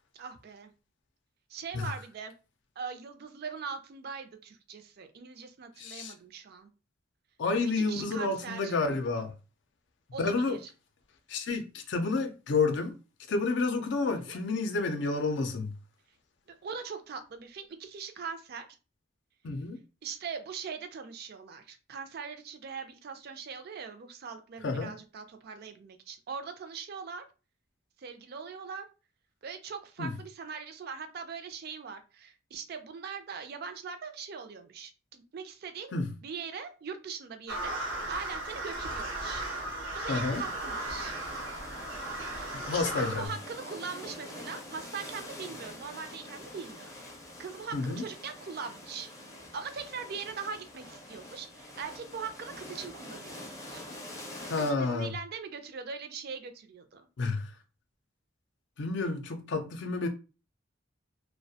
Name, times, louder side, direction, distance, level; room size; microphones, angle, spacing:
voice 1, 0.1-0.7 1.5-2.3 2.8-6.7 7.6-8.7 10.1-10.6 14.1-14.4 16.6-18.7 20.0-27.2 28.0-28.9 29.4-37.8 38.1-39.5 39.9-41.1 42.3-46.9 47.4-49.1 49.5-53.9 54.6-57.1, right 5 dB, 55° right, 0.4 m, -41 dB
voice 2, 5.8-6.1 7.4-9.3 10.2-10.6 11.3-12.9 13.3-15.7 19.4-19.8 24.6-24.9 30.0-30.1 35.9-36.1 40.1-40.4 42.5-43.3 47.7-48.0 54.5-55.1 57.2-57.5 58.8-60.1, left 3 dB, 65° left, 0.4 m, -30 dB
sound 1, 37.5-43.3, right 1 dB, 90° right, 0.8 m, -36 dB
sound 2, 40.3-54.7, left 1 dB, 15° left, 0.5 m, -46 dB
2.3 x 2.1 x 2.7 m
head